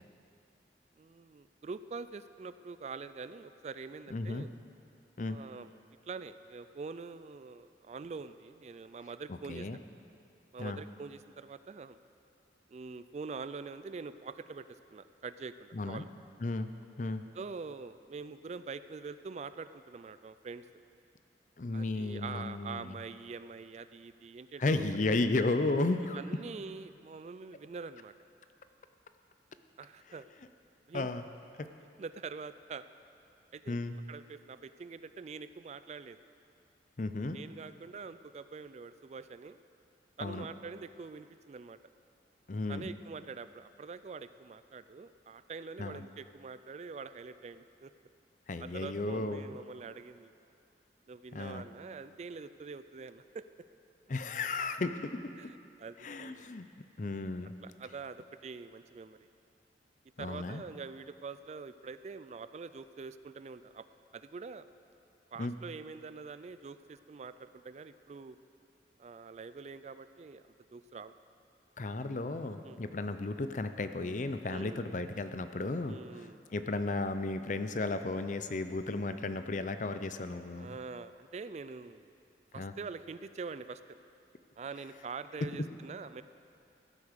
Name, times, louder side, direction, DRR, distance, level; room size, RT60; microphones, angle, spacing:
voice 1, 1.0-4.5 5.2-5.7 6.1-9.7 10.5-12.0 12.7-16.1 17.3-20.6 21.7-25.1 26.1-28.1 29.8-30.3 30.9-31.1 32.0-32.8 33.5-33.8 34.1-36.2 37.3-39.6 40.2-41.8 42.7-47.9 48.6-50.3 51.1-53.4 55.4-56.4 57.6-59.3 60.2-63.9 64.1-64.7 65.3-68.4 69.0-71.1 72.6-72.8 74.5-74.8 75.9-76.4 80.6-82.1 82.5-84.0 84.6-86.2, right 4 dB, 40° right, 13 dB, 0.3 m, -45 dB
voice 2, 4.1-4.5 5.2-5.4 9.3-9.8 10.6-10.8 15.7-16.1 16.4-16.7 17.0-17.2 21.6-22.9 24.6-26.2 30.9-31.2 31.6-31.7 33.7-33.9 37.0-37.4 40.2-40.5 42.5-42.9 45.8-46.0 48.5-49.5 51.3-51.6 54.1-55.3 56.0-56.7 57.0-57.5 60.2-60.6 65.4-65.5 71.8-80.7 82.5-82.7, left 2 dB, 45° left, 10 dB, 0.5 m, -34 dB
15.0 x 8.5 x 6.5 m, 2.5 s
head